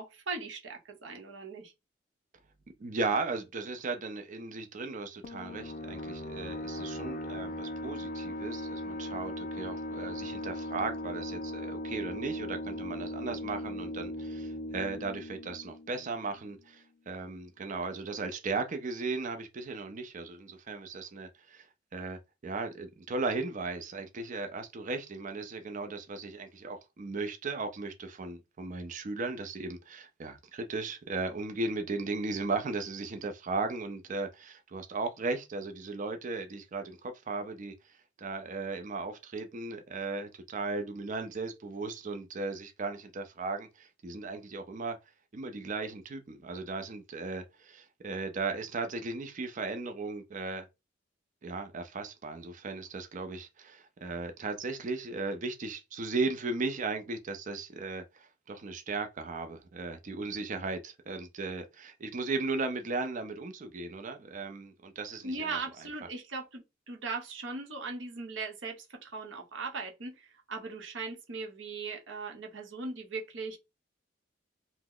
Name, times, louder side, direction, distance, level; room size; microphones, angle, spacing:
voice 1, 0.0-1.7 65.2-73.6, right 4 dB, 85° right, 0.9 m, -39 dB
voice 2, 2.8-21.6 21.9-37.7 38.2-45.0 45.3-50.7 51.4-65.7, right 3 dB, 40° right, 0.4 m, -36 dB
sound 1, 5.2-16.5, left 1 dB, 45° left, 0.4 m, -38 dB
2.8 x 2.0 x 3.7 m
head